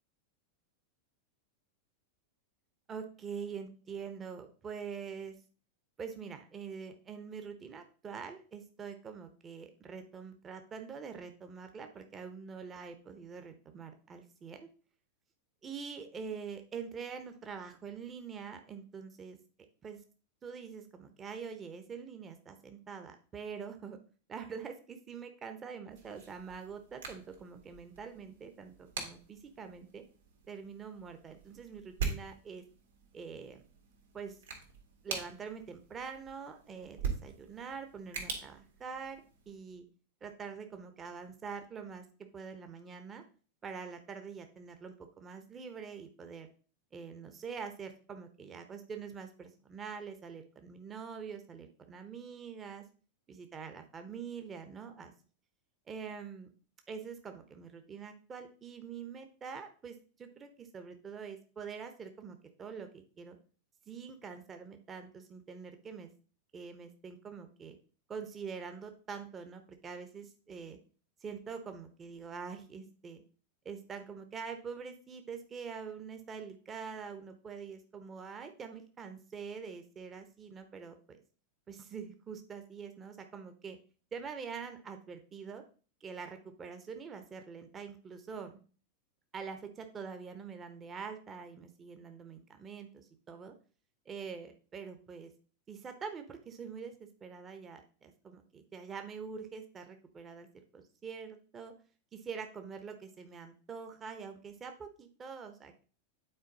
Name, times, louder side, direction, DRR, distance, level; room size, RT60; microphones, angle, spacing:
voice 1, 2.9-5.4 6.0-14.6 15.6-19.4 19.8-20.0 20.4-24.0 24.3-30.0 30.5-32.6 33.1-33.6 34.1-34.4 35.0-39.9 40.2-43.2 43.6-46.5 46.9-52.8 53.3-55.1 55.9-56.5 56.9-63.4 63.9-66.1 66.5-67.8 68.1-70.8 71.2-73.2 73.6-81.2 81.7-83.8 84.1-85.6 86.0-88.6 89.3-93.5 94.0-95.3 95.7-96.9 97.2-100.5 100.7-101.7 102.1-105.8, right 6 dB, 20° right, 7 dB, 1.0 m, -45 dB
sound 1, 25.9-39.6, right 5 dB, 65° right, 2.1 m, -44 dB
8.9 x 4.5 x 4.0 m, 0.39 s
figure-of-eight pair, 90°, 0 cm